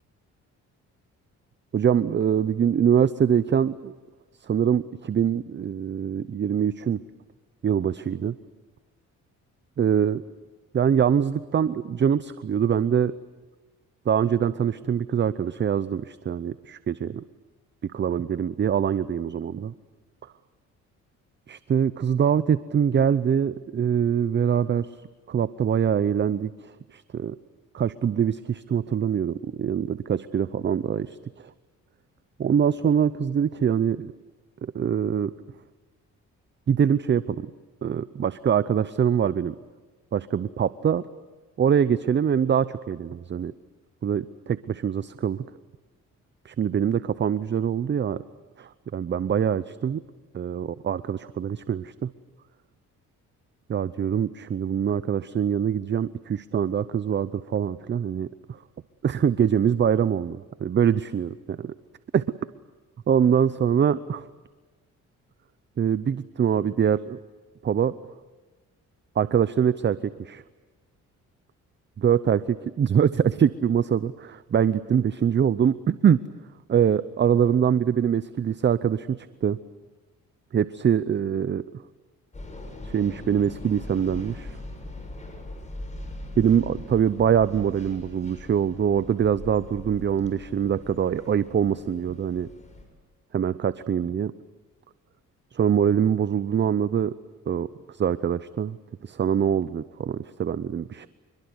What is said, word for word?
Hocam e, bir gün üniversitedeyken sanırım iki bin yirmi üçün yılbaşıydı. E, yani yalnızlıktan canım sıkılıyordu. Ben de daha önceden tanıştığım bir kız arkadaşa yazdım işte hani şu gece bir klaba gidelim diye. Alanya'dayım o zaman da. İşte kızı davet ettim geldi. E, beraber klapta bayağı eğlendik. İşte kaç duble viski içtim hatırlamıyorum. Yanında birkaç bira falan daha içtik. Ondan sonra kız dedi ki yani e, gidelim şey yapalım. E, başka arkadaşlarım var benim. Başka bir pub'da. Oraya geçelim hem daha çok eğleniriz. Hani burada tek başımıza sıkıldık. Şimdi benim de kafam güzel oldu ya. Yani ben bayağı içtim. E, o arkadaş o kadar içmemişti. Ya diyorum şimdi bunun arkadaşlarının yanına gideceğim. iki üç tane daha kız vardır falan filan. Hani gecemiz bayram oldu. Hani böyle düşünüyorum yani. Ondan sonra e, bir gittim abi diğer pub'a. Arkadaşlarım hepsi erkekmiş. Dört erkek, dört erkek bir masada. Ben gittim beşinci oldum. E, aralarından biri benim eski lise arkadaşım çıktı. Hepsi e, şeymiş benim eski lisemdenmiş. Benim tabii bayağı bir moralim bozuldu, şey oldu. Orada biraz daha durdum bir on beş yirmi dakika daha ayıp olmasın diyordu hani hemen kaçmayayım diye. Sonra moralimin bozulduğunu anladı o kız arkadaş da. Dedi sana ne oldu dedi falan işte ben dedim bir şey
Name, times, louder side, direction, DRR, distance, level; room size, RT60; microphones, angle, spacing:
voice 1, 1.7-3.9 4.5-7.0 7.6-8.4 9.8-10.2 10.7-13.1 14.1-17.2 17.8-19.7 21.5-24.9 25.3-26.5 26.9-27.3 27.7-31.2 32.4-34.1 34.6-35.3 36.7-37.5 37.8-39.6 40.1-41.1 41.6-43.5 44.0-45.4 46.5-48.2 48.6-50.0 50.3-52.1 53.7-58.3 59.0-61.7 62.1-62.2 63.1-64.3 65.8-67.2 67.6-68.0 69.2-70.4 72.0-72.4 72.8-76.2 76.7-79.6 80.5-81.6 82.8-84.6 86.4-92.5 93.3-94.3 95.5-97.1 97.5-98.8 99.0-101.1, right 8 dB, 35° right, 15 dB, 0.7 m, -24 dB
sound 1, 82.3-92.8, left 1 dB, 25° left, 7.1 m, -41 dB
26.5 x 22.0 x 8.1 m, 1.3 s
cardioid pair, 90°, 30 cm